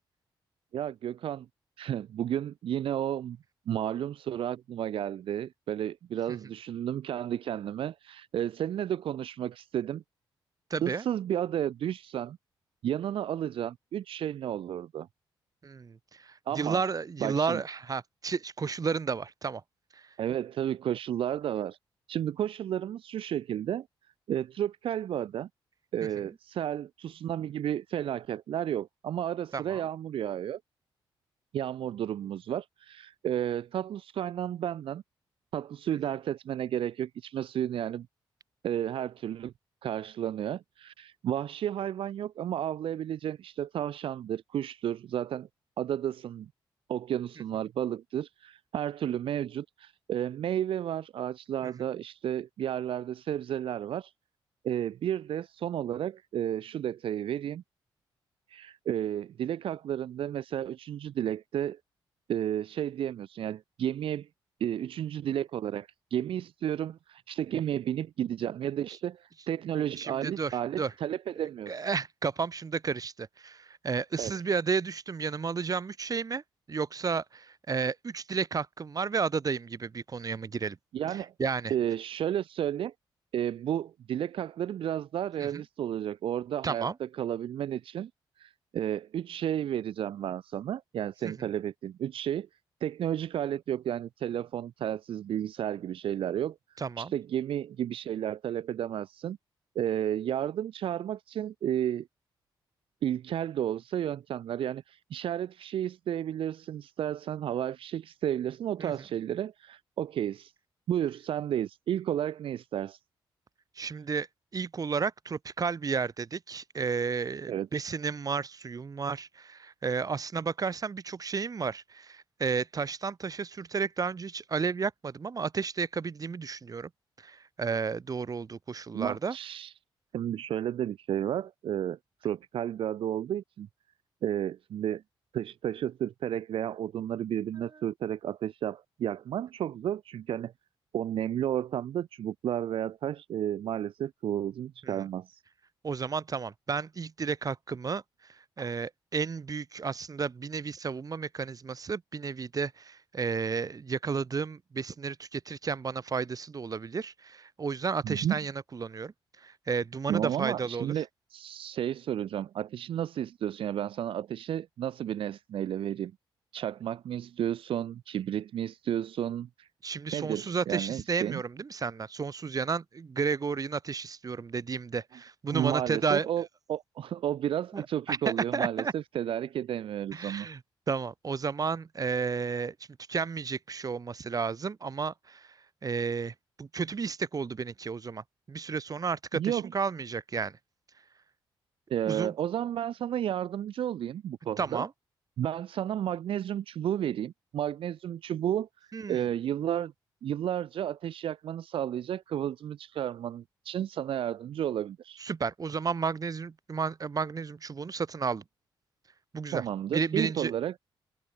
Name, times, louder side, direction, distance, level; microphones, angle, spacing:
voice 1, 0.7-1.5 1.8-3.4 3.7-10.0 10.8-12.4 12.8-15.1 16.5-16.8 17.2-17.6 20.2-21.8 22.1-23.9 24.3-25.5 25.9-30.6 31.5-35.0 35.5-38.1 38.6-39.5 39.8-45.5 45.8-46.5 46.9-54.1 54.6-57.6 58.5-61.8 62.3-64.3 64.6-71.8 74.2-74.3 80.9-81.3 81.7-82.9 83.3-88.1 88.4-92.5 92.8-99.4 99.8-102.1 103.0-110.5 110.9-113.0 117.5-117.7 128.9-129.7 130.1-133.7 134.2-135.0 135.3-140.5 140.9-145.4 158.0-158.4 160.1-166.1 166.5-169.7 170.1-171.4 175.5-180.5 189.3-189.7 191.9-194.9 195.4-199.9 200.2-205.2 209.5-210.7, right 10 dB, 75° right, 0.5 m, -32 dB
voice 2, 10.7-11.0 15.6-19.6 19.9-20.1 29.5-29.8 51.6-51.7 70.0-70.9 71.7-76.4 76.7-80.8 81.1-81.7 85.4-85.6 86.6-86.9 91.2-91.3 96.8-97.1 108.8-108.9 113.8-114.3 114.5-126.9 127.2-129.4 144.9-145.0 145.8-148.0 148.6-159.1 159.4-160.9 169.8-176.3 177.7-178.2 178.5-178.9 180.1-180.6 180.9-182.7 183.1-185.5 185.8-190.6 192.0-192.3 194.6-194.9 198.9-199.2 205.2-208.4 209.3-210.5, right 5 dB, 40° right, 3.3 m, -32 dB
cardioid pair, 110°, 9 cm